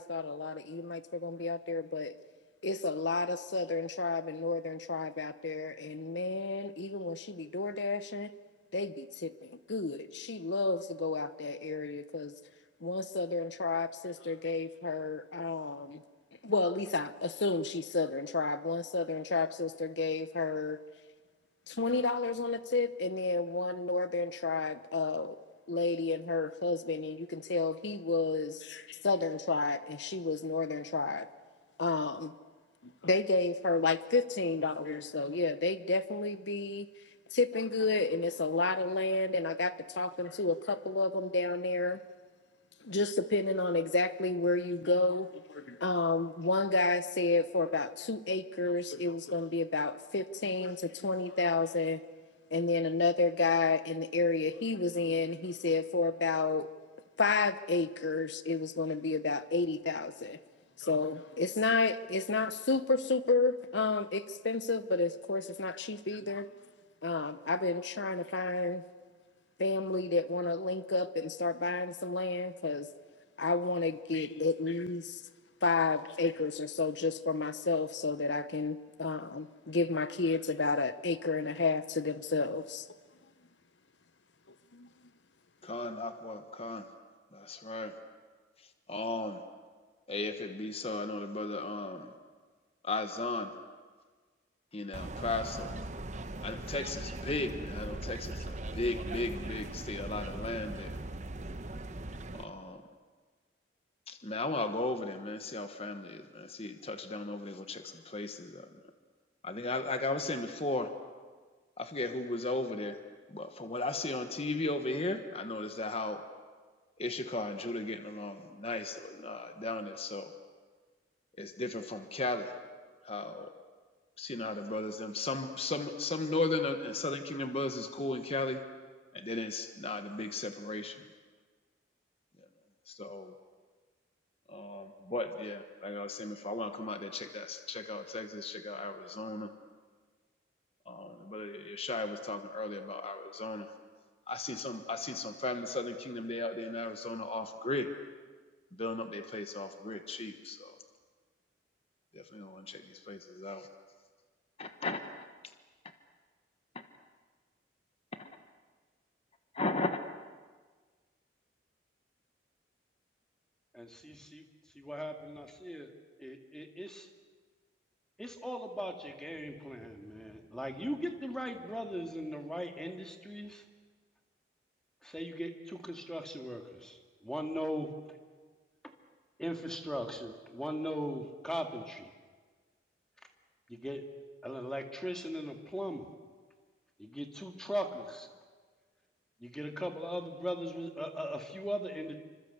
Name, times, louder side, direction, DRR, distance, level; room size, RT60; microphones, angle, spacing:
voice 1, 0.0-2.1 2.6-8.3 8.7-12.3 12.8-16.0 16.4-20.8 21.7-25.4 25.7-31.3 31.8-32.3 32.8-36.9 37.3-42.0 42.8-52.0 52.5-56.7 57.2-60.4 60.8-66.5 67.0-68.8 69.6-72.9 73.4-75.2 75.6-82.9 84.7-84.9, left 3 dB, 70° left, 14 dB, 0.9 m, -31 dB
voice 2, 85.6-86.9 87.3-87.9 88.9-89.4 90.1-92.1 92.8-93.5 94.7-95.8 96.4-100.9 102.3-102.8 104.1-108.7 109.4-110.9 111.8-113.0 113.3-116.2 117.0-120.3 121.4-122.5 123.0-123.5 124.2-128.6 129.1-131.0 132.9-133.3 134.5-139.5 140.9-143.7 144.3-147.9 148.7-150.7 152.1-153.7 154.6-155.2 159.5-160.1, left 2 dB, 30° left, 7 dB, 1.3 m, -36 dB
sound 1, 94.9-102.4, right 2 dB, 40° right, 1.1 m, -40 dB
voice 3, 163.7-164.4 164.7-165.9 166.2-167.1 168.2-173.6 175.0-177.9 179.4-182.1 183.7-184.0 184.4-186.1 187.0-188.3 189.4-192.1, equal, 5° left, 4 dB, 2.2 m, -39 dB
27.5 x 25.0 x 8.1 m, 1.5 s
head